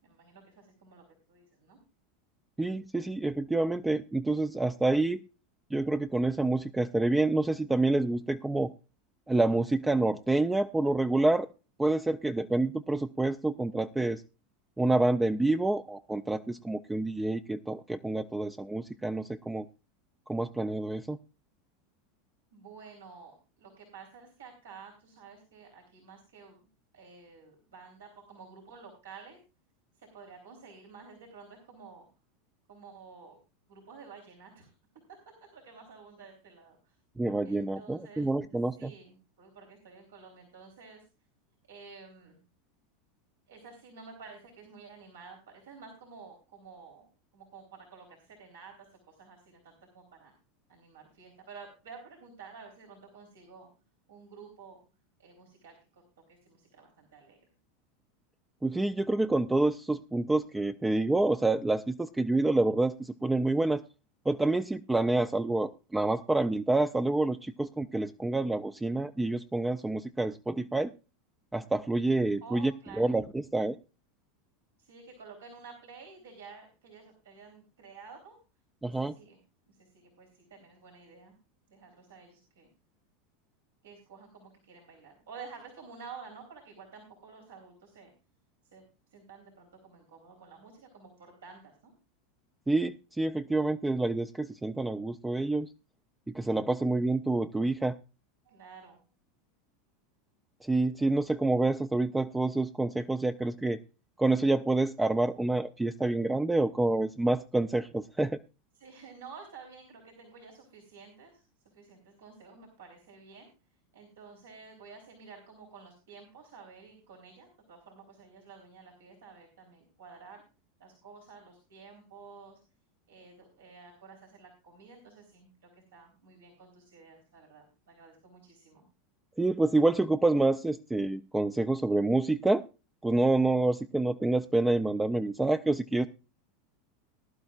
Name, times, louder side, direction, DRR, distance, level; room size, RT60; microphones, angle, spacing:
voice 1, 0.0-1.8 22.5-26.6 26.9-29.4 30.0-32.1 32.7-33.4 33.7-34.7 35.1-35.2 35.5-37.0 37.4-38.2 38.5-41.1 41.7-42.4 43.5-47.1 47.3-50.3 50.7-53.7 54.1-54.8 55.2-56.0 56.3-57.4 72.4-73.1 74.8-78.4 78.9-79.4 79.7-81.3 81.7-82.7 83.8-88.1 88.7-88.8 89.1-91.9 98.5-99.0 108.7-111.4 111.7-113.5 113.9-120.4 120.8-122.6 123.1-128.8, right 5 dB, 90° right, 0 dB, 3.7 m, -51 dB
voice 2, 2.6-5.2 5.7-8.7 9.3-11.5 11.8-14.2 14.8-19.7 20.3-21.2 37.2-38.9 58.6-63.8 64.3-70.9 71.5-73.8 78.8-79.1 92.7-95.7 96.3-98.0 100.6-103.8 104.2-108.4 129.4-132.6 133.0-136.1, right 2 dB, 10° right, 8 dB, 0.5 m, -28 dB
19.5 x 11.5 x 2.4 m, 0.31 s
hypercardioid pair, 105°, 0 cm